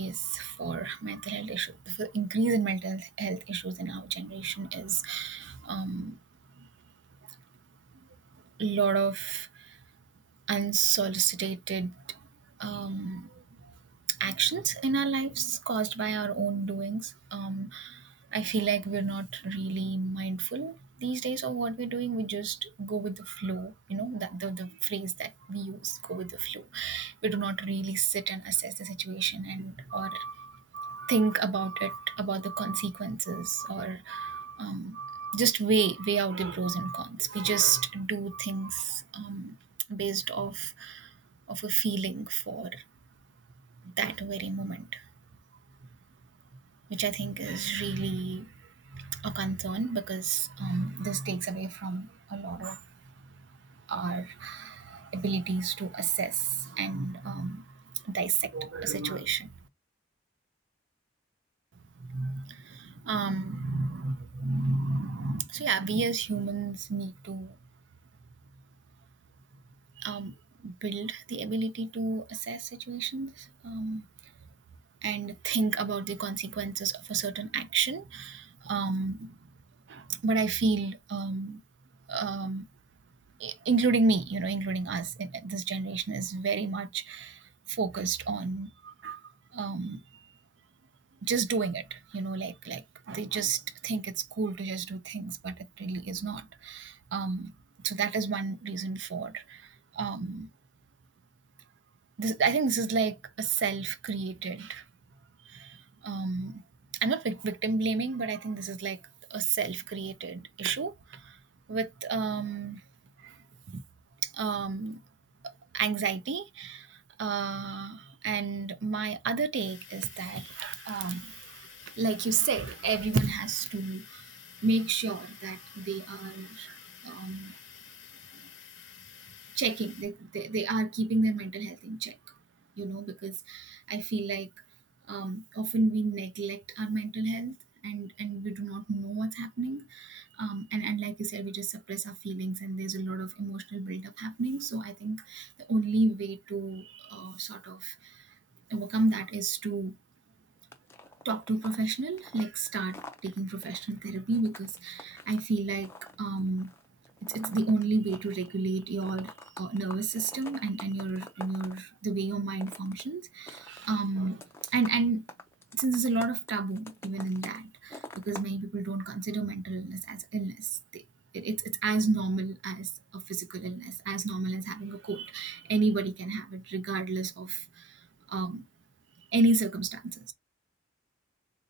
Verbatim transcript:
is for mental health issues, for increase in mental health issues in our generation is um, a lot of unsolicited um, actions in our lives caused by our own doings. Um, I feel like we're not really mindful these days of what we're doing. We just go with the flow, you know, that the, the phrase that we use, go with the flow. We do not really sit and assess the situation and or think about it, about the consequences, or um, just weigh weigh out the pros and cons. We just do things um, based off of a feeling for that very moment, which I think is really a concern because um, this takes away from a lot of our abilities to assess and um, dissect a situation. Um, so yeah, we as humans need to um, build the ability to assess situations um, and think about the consequences of a certain action. Um, but I feel, um, um, i- including me, you know, including us, in, this generation is very much focused on um, just doing it. You know, like like they just think it's cool to just do things, but it really is not. Um, so that is one reason for um, this. I think this is like a self-created. Um, I'm not vic- victim blaming, but I think this is like a self-created issue with um, um, anxiety. Uh, and my other take is that, um, like you said, everyone has to make sure that they are um, checking, they, they, they are keeping their mental health in check, you know, because I feel like um, often we neglect our mental health and, and we do not know what's happening. Um, and, and like you said, we just suppress our feelings and there's a lot of emotional buildup happening. So I think the only way to uh, sort of overcome that is to talk to a professional, like start taking professional therapy, because I feel like um, it's, it's the only way to regulate your uh, nervous system and, and your and your the way your mind functions. Um, and and since there's a lot of taboo even in that, because many people don't consider mental illness as illness. They, it, it's, it's as normal as a physical illness, as normal as having a cold. Anybody can have it regardless of um, any circumstances.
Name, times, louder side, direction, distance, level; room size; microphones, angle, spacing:
voice 1, 0.0-6.2 6.5-6.7 7.2-7.4 8.6-9.8 10.5-12.3 12.6-13.7 14.1-39.6 39.9-41.1 41.5-42.8 43.8-45.1 46.9-52.8 53.2-53.3 53.9-59.5 61.8-67.6 70.0-70.3 70.6-74.0 75.0-79.5 79.9-81.6 82.1-82.7 83.4-89.2 89.5-90.0 91.2-97.5 97.8-100.5 102.2-104.8 105.4-106.6 106.9-109.0 109.3-111.4 111.7-112.8 113.2-113.4 114.2-115.0 115.7-127.6 128.3-128.5 129.5-132.2 132.8-134.5 135.1-137.5 137.8-148.3 148.7-150.0 151.2-155.9 156.2-156.7 157.2-165.2 165.7-171.0 171.3-178.6 179.3-180.3, right 4 dB, 70° right, 0.5 m, -31 dB
sound 1, 119.5-130.0, left 9 dB, 80° left, 0.8 m, -51 dB
Footsteps on ice chunks, 150.7-158.5 158.8-161.8 162.4-163.1 163.3-164.1 164.4-165.0 165.3-167.6 167.9-168.5, left 2 dB, 15° left, 0.4 m, -46 dB
3.9 x 2.6 x 2.6 m
head